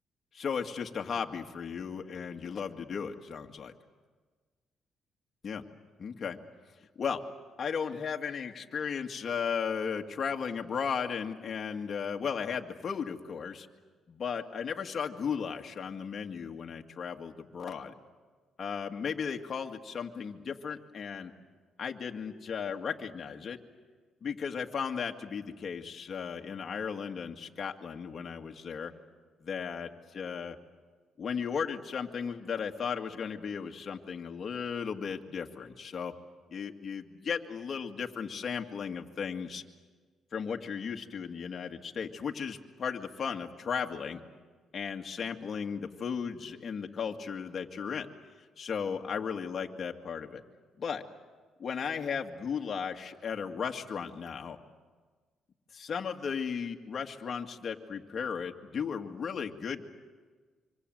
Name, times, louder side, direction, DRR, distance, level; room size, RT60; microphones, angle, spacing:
voice 1, 0.3-3.7 5.4-5.6 6.0-6.4 7.0-7.2 7.6-13.7 14.1-17.9 18.6-21.3 21.8-23.6 24.2-28.9 29.4-30.6 31.2-36.1 36.5-39.6 40.3-44.2 44.7-48.1 48.6-50.4 50.8-51.0 51.6-54.6 55.7-59.9, left 6 dB, 45° left, 3 dB, 2.0 m, -35 dB
25.5 x 25.5 x 7.9 m, 1.4 s
cardioid pair, 90°, 0 cm